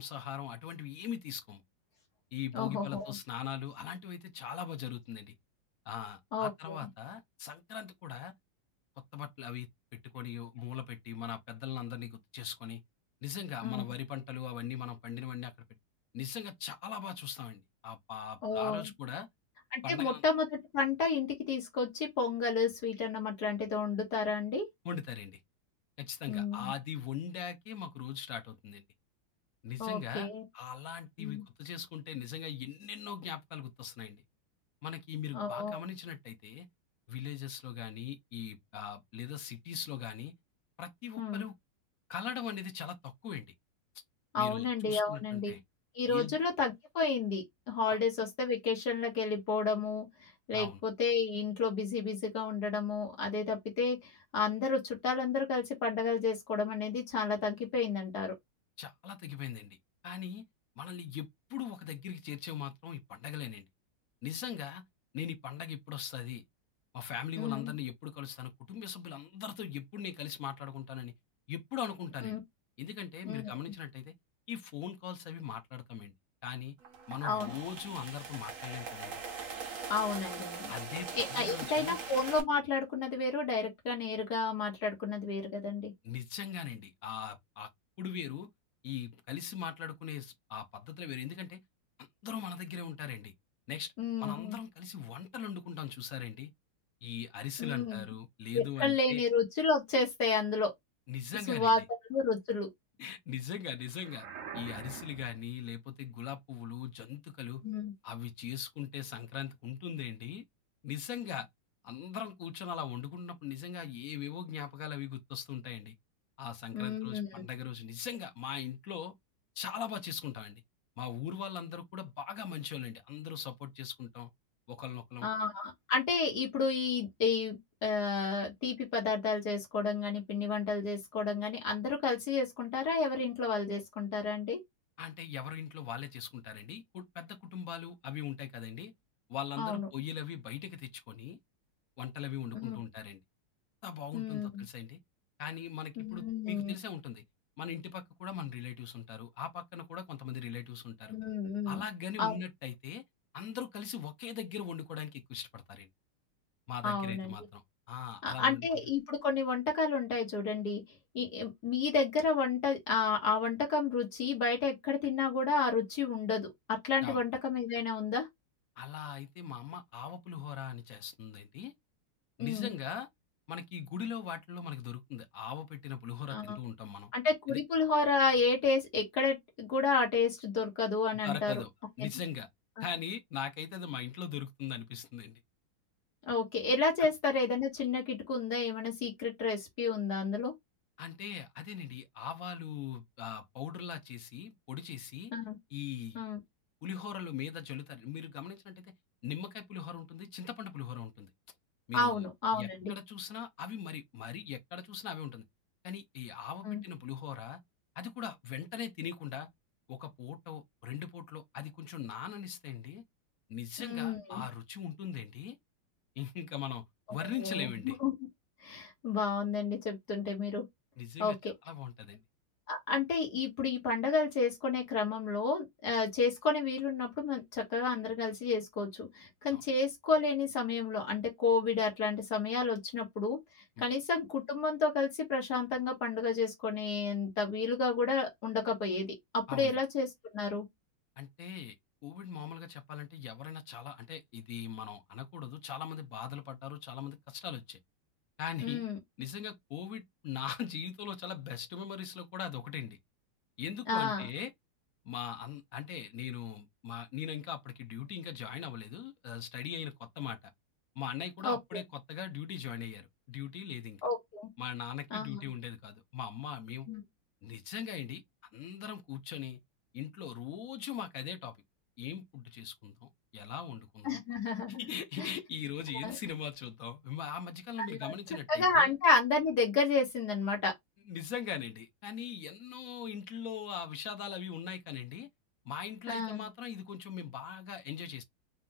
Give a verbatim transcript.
మాంసాహారం అటువంటివి ఏమి తీసుకోము. ఈ భోగి ఓహోహో! పళ్ళతో స్నానాలు అలాంటివైతే చాలా బా జరుగుతుందండి. ఆ! ఆ ఓకే. తర్వాత సంక్రాంతి కూడా కొత్త బట్టలు అవి పెట్టుకొని మూల పెట్టి, మన పెద్దలనందరిని గుర్తు చేసుకొని, నిజంగా మన హ్మ్. వరి పంటలు అవన్నీ మనం పండినవన్నీ అక్కడ పెట్టి నిజంగా చాలా బా చూస్తామండి. ఆ పా ఆ ఓహ్! రోజు కూడా అంటే పండగ మొట్టమొదటి పంట ఇంటికి తీసుకొచ్చి పొంగలు, స్వీటన్నం అట్లాంటిది వండుతారా అండి? వండుతారండి. ఖచ్చితంగా. హ్మ్. అది వండాకే మాకు రోజు స్టార్ట్ అవుతుందండి. నిజంగా ఓకే. అలాంటివి హ్మ్. గుర్తు చేసుకుంటే నిజంగా ఎన్నెన్నో జ్ఞాపకాలు గుర్తొస్తున్నాయండి. మనకి మీరు బాగా ఓహ్! గమనించినట్టయితే విలేజెస్‌లో గాని, ఈ ఆహ్, లేదా సిటీస్‌లో గాని ప్రతి హ్మ్. ఒక్కరు కలవడం అనేది చాలా తక్కువండి. మీరు అవునండి. అవునండి. చూస్తున్నట్టుంటే ఈ ఎన్ రోజుల్లో తగ్గిపోయింది. అ హాలిడేస్ వస్తే వెకేషన్‌లకెళ్ళిపోవడము, అవును. లేకపోతే ఇంట్లో బిజీ బిజీగా ఉండడము. అదే తప్పితే అందరూ చుట్టాలందరూ కలిసి పండగలు చేసుకోవడం అనేది చాలా తగ్గిపోయిందంటారు. చాలా తగ్గిపోయిందండి. కానీ మనల్ని ఎప్పుడు ఒక దగ్గరికి చేర్చేవి మాత్రం ఈ పండగలేనండి. నిజంగా నేను ఈ పండగ ఎప్పుడొస్తది? మా ఫ్యామిలీ హ్మ్. వాళ్ళందరిని ఎప్పుడు కలుస్తాను? కుటుంబ సభ్యులందరితో ఎప్పుడు నేను కలిసి మాట్లాడుకుంటానని ఎప్పుడూ హ్మ్. అనుకుంటానండి. ఎందుకంటే మీరు హ్మ్. గమనించినట్టయితే ఈ ఫోన్ కాల్స్ అవి మాట్లాడతామండి. కానీ మనం అవును. రోజు అందరితో మాట్లాడలేం కదండీ! అవునండి. అవును. అదే ఎ పండగ రోజు ఎంతైనా ఫోన్‌లో మాట్లాడుకున్నది వేరు, డైరెక్ట్‌గా నేరుగా మాట్లాడుకున్నది వేరు గదండీ! నిజంగానండి. ఆహ్, అప్పుడు వేరు. ఈ కలిసి మాట్లాడుకునే స్ ఆ పద్ధతులే వేరు. ఎందుకంటే అందరూ మన దగ్గరే ఉంటారండి. నెక్స్ట్ హ్మ్. హ్మ్. మనందరం కలిసి వంటలొండుకుంటాం చూసారండి. ఈ హ్మ్. అరిసెలంటారు. లేదు ఎక్కడ అంటే లేని రుచులొచ్చేస్తాయి అందులో. నిజంగానండి. సువాసనలు, రుచులు. నిజంగా. నిజంగా. ఈ అరిసెలు గాని, లేపోతే గులాబీ పువ్వులు, జంతికలు హ్మ్. అవి చేసుకుంటే సంక్రాంతికుంటుందేంటి, నిజంగా అందరం కూర్చొని అలా వండుకుంటున్నప్పుడు నిజంగా ఏవేవో జ్ఞాపకాలవి గుర్తొస్తూ ఉంటాయండి. ఆ సంక్రాంతి రోజు, హ్మ్. పండగ రోజు నిజంగా మా ఇంట్లో చాలా బా చేసుకుంటామండి. మా ఊరు వాళ్ళందరూ కూడా బాగా మంచోళ్ళండి. అందరూ సపోర్ట్ చేసుకుంటాం. ఒకళ్ళనొకళ్ళం ఆ! అంటే ఇప్పుడు ఈ ఈ ఆహ్, తీపి పదార్థాలు చేసుకోవడం గాని, పిండి వంటలు చేసుకోవడం గాని అందరూ కలిసి చేసుకుంటారా? ఎవరి ఇంట్లో వాళ్ళు చేసుకుంటారా అండి? అంటే ఎవరి ఇంట్లో వాళ్ళే చేసుకుంటారండి. కు పెద్ద కుటుంబాలు అవి ఉంటాయి కదండీ! వాళ్ళందరూ అవును. పొయ్యిలవి బయటకి తెచ్చుకొని, వంటలవి వండుకుంటూ హ్మ్. ఉంటారండి. ఎంత బాగుంటుందో హ్మ్. తెలుసా అండి. కానీ మనకిప్పుడు మీకు హ్మ్. తెలిసే ఉంటుంది. మన ఇంటి పక్క కూడా మన రిలేటివ్స్ ఉంటారు. ఆ పక్కన కూడా కొంతమంది రిలేటివ్స్ ఉంటారు. హ్మ్. హ్మ్. అలా గాని అవును. ఉన్నట్టయితే అందరూ కలిసి ఒకే దగ్గర వండుకోవడానికి ఎక్కువ ఇష్టపడతారండి. మా దగ్గరైతే అవునండి. మాత్రం. ఆ! అ అలా అంటే వండుకుంటాం. ఇప్పుడు కొన్ని వంటకాలుంటాయి చూడండి. ఈ ఇమ్ మీ దగ్గర వంట ఆహ్, ఆ వంటకం రుచి బయట ఎక్కడ తిన్నా గూడా ఆ రుచి ఉండదు. అట్లాంటి అవును. వంటకం ఏదైనా ఉందా? అలా అయితే మా అమ్మ ఆవ పులిహోర అని చేస్తుందండి. హ్మ్. నిజంగా మనకి గుడిలో వాటిల్లో మనకు దొరుకుతుంది. ఆవ పెట్టిన పులిహోర ఆ! తింటూ ఉంటాం మనం. అంటే ఇది కుడి పులిహోర ఏ టేస్ట్ ఎక్కడ కూడా ఆ టేస్ట్ దొరకదు అని అంటారు. దొరకదు. ఓకేనా? నిజంగా. ఆ! కానీ నాకైతే అది మా ఇంట్లో దొరుకుతుందనిపిస్తుందండి. ఓకే. ఎలా అ చేస్తారు? ఏదైనా చిన్న కిటుకు ఉందా? ఏమైనా సీక్రెట్ రెసిపీ ఉందా అందులో? అంటే అదేనండి. ఆవాలు ఆహ్, పౌడర్‌లా చేసి, పొడి చేసి, ఆ! ఈ ఆ! పులిహోరలు మీద జల్లుతారు. మీరు గమనించినట్టయితే నిమ్మకాయ పులిహోర ఉంటుంది. చింతపండు పులిహోర ఉంటుంది. మీరు అవును. అవునండి. ఎక్కడ చూసినా అవి మరి, మరి ఎక్కడ చూసినా అవే ఉంటుంది. కానీ ఈ ఆవ హ్మ్. పెట్టిన పులిహోర అది కూడా వెంటనే తినేయకుండా ఒక పూటో, రెండు పూటలో అది కొంచెం నాననిస్తే అండి నిజంగా హ్మ్. ఆ రుచి ఉంటుందేంటి ఇంక మనం వర్ణించలేమండి. ఓహ్! బావుందండి చెప్తుంటే మీరు. నిజంగా ఓకే. చాలా బావుంటదండి. అ అంటే ఇప్పుడు ఈ పండగలు చేసుకునే క్రమంలో ఆహ్, చేసుకునే వీలున్నప్పుడు మనం చక్కగా అందరూ కలిసి చేసుకోవచ్చు. కానీ అవును. చేసుకోలేని సమయంలో అంటే కోవిడ్ అట్లాంటి సమయాలొచ్చినప్పుడు హ్మ్. కనీసం కుటుంబంతో కలిసి ప్రశాంతంగా పండుగ చేసుకునేంత వీలుగా గూడా ఉండకపోయేది. అప్పుడు ఎలా అవునండి. చేసుకున్నారు? అంటే కోవిడ్ మామూలుగా చెప్పాలంటే ఎవరైనా చాలా అంటే ఇది మనం అనకూడదు. చాలా మంది బాధలు పడ్డారు. చాలా మందికి కష్టాలొచ్చాయి. కానీ హ్మ్. నిజంగా కోవిడ్ నా జీవితంలో చాలా బెస్ట్ మెమోరీస్‌లో కూడా అదొకటండి. ఎందుకు అంటే ఆ! మా అన్ అంటే నేను మా నేను ఇంకా అప్పటికి డ్యూటీ ఇంకా జాయిన్ అవ్వలేదు. ఆహ్, స్టడీ అయిన కొత్త మాట. మా అన్నయ్య కూడా ఓకే. అప్పుడే కొత్తగా డ్యూటీ జాయిన్ అయ్యారు. డ్యూటీ లేదింక. ఓకే. మా నాన్నకి ఆహా! డ్యూటీ ఉండేది కాదు. మా అమ్మ, మేము హ్మ్. నిజంగా అండి అందరం కూర్చొని ఇంట్లో రోజు మాకదే టాపిక్. ఏం ఫుడ్ చేసుకుందాం? ఎలా వండుకుందాం? ఈరోజు ఏం ఆ! సినిమా చూద్దాం? మ ఆ మధ్య కాలంలో మీరు అలా చక్కగా గమనించినట్టయితే అంటే అందరిని దగ్గర చేసిందనమాట. నిజంగానండి. కానీ ఎన్నో ఇంట్లో ఆ విషాదాలవి ఉన్నాయి కానండి, మా ఇంట్లో అయితే ఆ! మాత్రం ఇది కొంచెం మేము బాగా ఎంజాయ్ చేసాం.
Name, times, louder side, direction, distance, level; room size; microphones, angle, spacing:
voice 1, 0.0-1.6 2.3-5.3 5.9-8.3 9.1-12.8 13.2-15.5 16.1-19.3 19.8-20.2 24.8-25.4 26.0-28.8 29.6-30.3 30.5-34.2 34.8-36.7 37.1-40.3 40.8-41.5 42.1-43.5 44.4-45.6 46.1-46.4 47.9-48.0 50.5-50.8 58.8-59.8 60.0-60.4 60.8-63.7 64.2-64.8 65.1-66.4 66.9-71.1 71.5-72.4 72.8-74.1 74.5-76.1 76.4-76.7 77.1-79.2 80.7-82.0 86.0-87.7 88.0-88.5 88.8-91.6 92.0-93.3 93.7-93.9 94.2-96.5 97.0-99.2 101.1-101.8 103.0-104.3 104.5-107.6 108.0-110.5 110.8-111.5 111.8-115.9 116.4-119.2 119.6-120.6 121.0-124.3 124.7-125.3 135.0-138.9 139.3-141.4 142.0-143.2 143.8-145.0 145.4-147.2 147.6-151.2 151.7-153.0 153.3-155.9 156.7-158.8 167.0-167.2 168.8-171.7 172.4-173.1 173.5-177.1 177.5-177.6 181.2-181.7 182.0-182.5 182.8-185.3 187.0-187.1 191.0-195.3 195.7-196.2 196.8-198.9 199.2-201.3 201.9-202.2 202.5-205.4 205.8-207.6 208.0-209.5 209.9-213.0 213.5-215.6 216.2-216.8 217.1-218.0 221.0-222.2 229.5-229.6 233.8-233.9 239.5-239.8 241.2-241.7 242.0-247.8 248.4-248.8 249.2-253.0 253.6-254.5 255.0-260.5 261.0-264.0 264.6-266.9 267.4-268.2 268.5-269.6 269.9-271.6 272.0-274.2 274.7-278.9 281.1-285.3 285.7-288.2, left 9 dB, 70° left, 0.8 m, -41 dB
voice 2, 2.5-3.2 6.3-6.8 13.6-13.8 18.4-18.9 19.7-24.7 26.3-26.7 29.8-30.4 31.2-31.4 35.3-35.8 41.2-41.4 44.3-45.5 46.0-58.3 67.4-67.7 72.2-72.4 73.2-73.5 77.2-77.5 79.9-80.7 81.1-85.9 94.0-94.6 97.6-98.0 98.5-100.7 101.5-101.8 102.1-102.7 107.6-107.9 116.7-117.3 125.2-134.6 139.6-139.9 142.5-142.8 144.1-144.6 146.0-146.8 151.1-151.8 152.2-152.4 156.8-157.3 158.2-160.8 161.1-166.5 166.8-168.3 172.4-172.7 176.3-176.6 177.1-181.6 182.0-182.1 186.3-190.5 195.3-195.6 196.2-196.4 201.9-202.9 206.7-206.8 213.8-214.4 217.4-218.1 218.6-220.6 221.2-221.4 222.7-233.4 233.8-239.1 239.3-240.1 240.3-240.7 248.6-249.0 253.9-254.3 261.4-261.8 264.0-264.5 265.1-265.4 266.9-267.0 274.0-274.8 275.2-275.3 276.0-276.2 277.8-278.1 278.5-280.7 286.1-286.4, left 5 dB, 50° left, 2.0 m, -31 dB
sound 1, 76.8-82.4, right 5 dB, 50° right, 1.0 m, -42 dB
sound 2, 103.9-105.5, right 7 dB, 70° right, 0.7 m, -45 dB
4.1 x 2.6 x 3.7 m
omnidirectional pair, 2.3 m